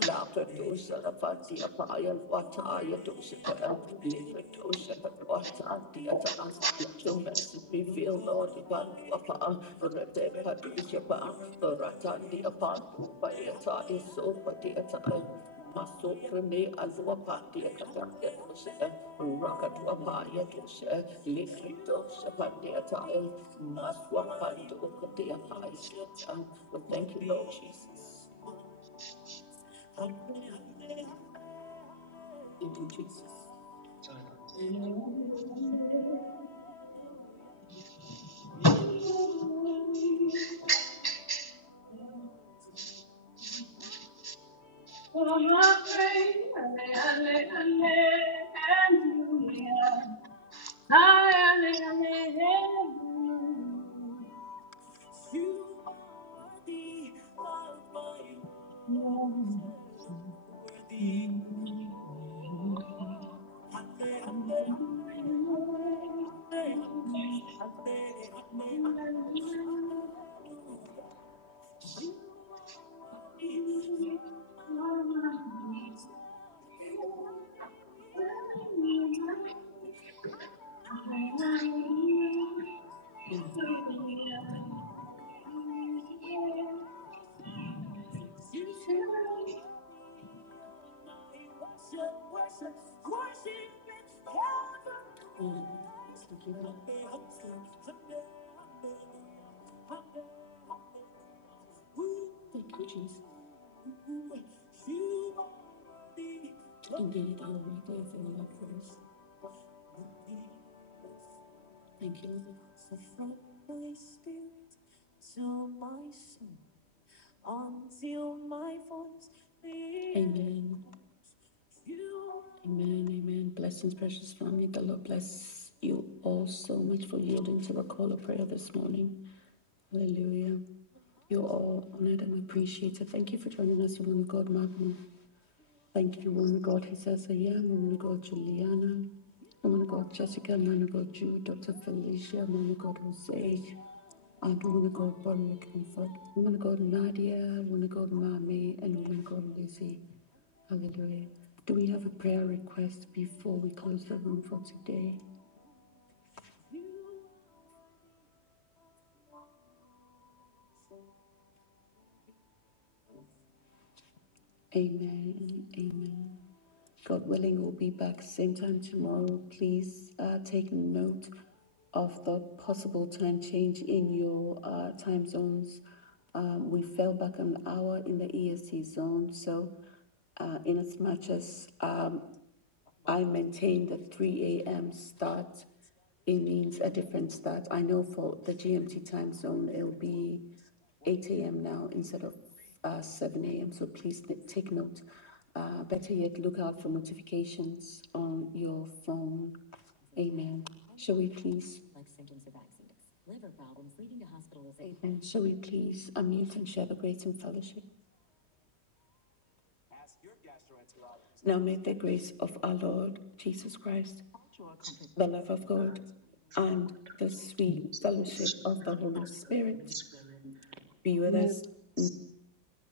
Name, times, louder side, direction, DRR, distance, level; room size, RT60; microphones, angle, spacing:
voice 1, 0.0-0.8 1.2-1.3 1.9-3.0 3.6-3.8 4.0-4.2 4.6-4.8 5.3-5.4 5.7-5.8 6.1-6.2 7.1-7.2 7.7-8.8 9.4-9.6 10.2-10.5 11.2-11.3 11.6-12.8 13.2-13.4 13.7-14.3 15.1-15.2 15.8-17.4 17.6-17.7 18.0-18.1 18.8-18.9 19.2-20.4 20.9-21.0 21.3-21.4 21.9-22.0 22.4-23.3 23.8-24.5 25.3-25.4 26.9-27.4 55.3-55.6 56.7-56.8 57.4-57.6 64.0-64.2 64.5-64.6 66.5-66.7 67.9-68.1 68.6-68.7 72.0-72.1 83.3-83.4 88.5-88.6 92.0-92.5 93.1-93.3 94.3-94.6 95.4-95.5 96.9-97.0 102.0-102.1 104.1-104.2 104.9-105.3 106.9-107.6 107.9-108.0 115.4-115.7 117.5-117.6 118.0-118.8 119.7-120.8 122.7-123.7 124.4-125.2 125.8-126.0 126.3-128.2 128.9-129.1 129.9-130.6 131.3-132.7 133.1-133.3 133.6-134.9 136.0-136.8 137.1-139.0 139.6-140.0 140.5-141.4 141.9-143.6 144.4-145.5 146.0-146.1 146.4-149.7 150.7-151.2 151.7-152.0 152.2-152.9 153.2-154.4 154.9-155.1 164.8-166.1 167.1-168.1 168.4-169.8 170.2-171.1 172.0-172.4 172.9-175.6 176.3-179.7 180.4-181.4 181.8-182.2 183.1-183.9 184.2-184.9 185.2-185.4 186.3-188.3 188.6-188.8 189.1-190.4 191.1-192.0 192.8-193.0 193.4-193.6 194.7-194.8 195.6-195.8 196.1-196.3 196.6-197.0 197.3-197.7 198.1-198.8 199.1-199.5 200.2-200.5 201.1-201.6 205.0-207.1 211.5-211.8 212.0-212.2 212.6-213.1 213.9-214.0 215.2-215.4 215.7-215.9 216.6-216.9 217.2-217.3 217.6-217.7 218.0-219.2 219.5-219.7 221.1-221.5 222.0-222.1, left 5 dB, 40° left, 10 dB, 2.1 m, -31 dB
voice 2, 3.4-3.8 4.9-5.0 6.1-6.7 7.1-7.5 13.0-13.1 21.5-21.6 26.2-26.3 29.0-29.4 31.0-31.2 34.5-37.3 37.7-41.6 41.9-42.3 42.7-43.0 43.4-44.4 44.9-50.2 50.5-54.3 58.9-59.7 60.1-60.3 61.0-63.3 64.3-66.3 66.6-67.6 68.5-70.1 71.8-72.1 72.7-72.8 73.1-74.2 74.7-75.9 76.8-77.7 78.1-80.5 80.8-82.8 83.2-86.9 87.4-88.3 88.9-89.6 217.7-217.8 218.4-218.5 221.3-221.5, equal, 15° left, 10 dB, 1.2 m, -30 dB
voice 3, 34.0-34.3 214.8-215.1 215.8-216.0 216.7-216.8 218.2-220.8 222.0-222.1, right 3 dB, 80° right, 6 dB, 4.2 m, -48 dB
27.5 x 26.0 x 7.8 m, 0.73 s
omnidirectional pair, 1.8 m